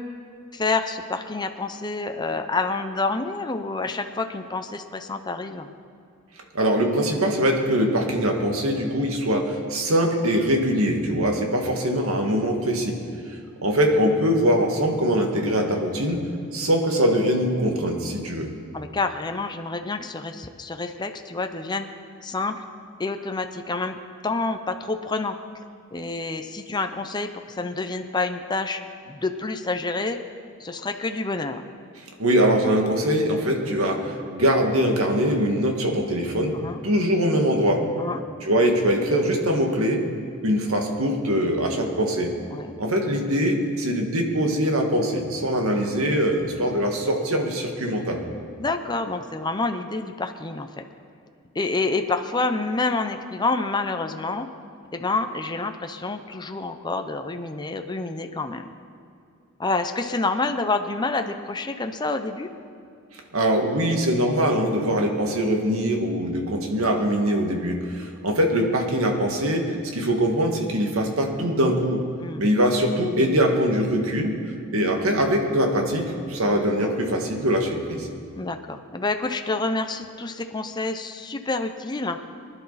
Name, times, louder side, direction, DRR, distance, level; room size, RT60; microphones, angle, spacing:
voice 1, 0.5-5.7 11.0-11.3 18.7-21.9 22.2-22.6 23.0-25.4 25.9-28.8 29.1-30.2 30.6-31.6 36.5-36.8 38.0-38.2 42.5-42.7 48.6-50.8 51.5-54.5 54.9-58.6 59.6-62.5 72.2-72.5 78.4-82.2, left 3 dB, 20° left, 6 dB, 0.6 m, -28 dB
voice 2, 6.5-13.0 13.3-16.2 16.5-18.5 32.2-36.6 36.8-37.8 38.4-40.1 40.4-42.3 42.8-48.2 63.3-72.0 72.4-74.4 74.7-78.1, equal, 85° right, 2 dB, 1.9 m, -22 dB
24.5 x 11.0 x 4.1 m, 2.3 s
head